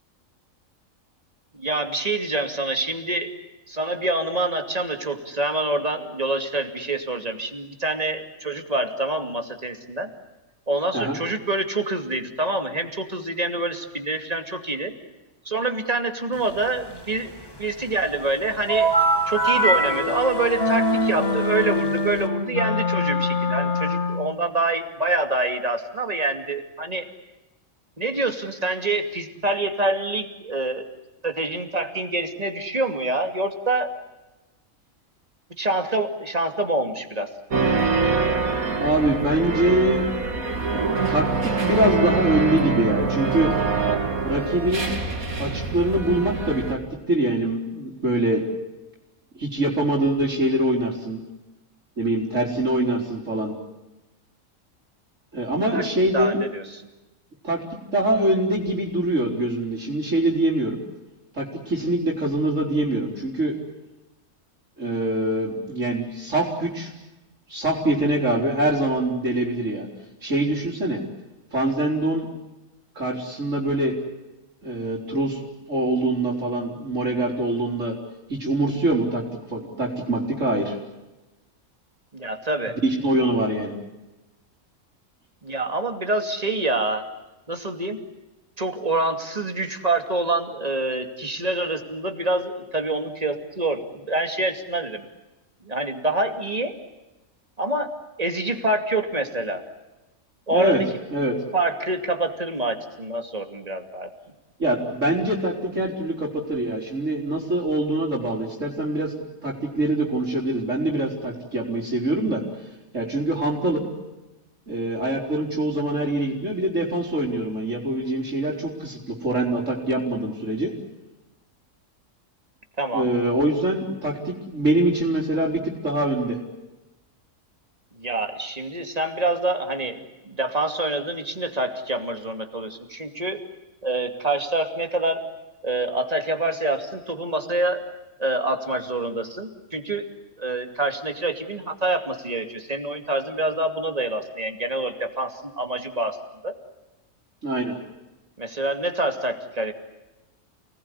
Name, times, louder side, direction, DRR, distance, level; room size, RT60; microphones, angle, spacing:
voice 1, 1.5-3.3 3.7-10.1 10.7-14.9 15.4-18.9 19.3-27.1 28.0-30.9 31.2-33.9 35.6-37.3 55.7-55.9 56.1-56.6 82.1-82.8 85.4-87.0 87.5-88.0 88.6-95.0 95.6-96.7 97.6-97.9 98.2-99.6 100.5-100.9 101.5-104.1 122.8-123.1 128.0-130.0 130.2-133.4 133.8-135.2 135.6-137.8 138.2-140.1 140.4-146.2 146.4-146.5 148.4-149.7, right 2 dB, 25° right, 6 dB, 2.7 m, -26 dB
sound 1, 18.7-22.3, right 1 dB, 15° left, 2.2 m, -23 dB
sound 2, 20.6-24.4, left 3 dB, 55° left, 2.3 m, -24 dB
sound 3, 37.5-46.7, right 4 dB, 85° right, 3.2 m, -24 dB
voice 2, 38.8-40.1 41.1-43.6 44.2-44.9 45.4-48.5 49.3-51.2 52.0-53.5 55.3-56.4 57.4-57.6 57.9-60.8 61.3-63.6 64.8-66.9 67.5-69.9 70.2-71.0 71.5-72.3 73.0-74.0 74.6-75.4 75.7-78.0 78.3-80.8 82.8-83.7 100.5-100.8 101.1-101.4 104.6-112.4 112.9-113.9 114.7-120.7 122.9-126.4 147.4-147.7, right 1 dB, 60° right, -2 dB, 4.3 m, -24 dB
29.5 x 19.5 x 9.9 m, 1.0 s
omnidirectional pair, 1.5 m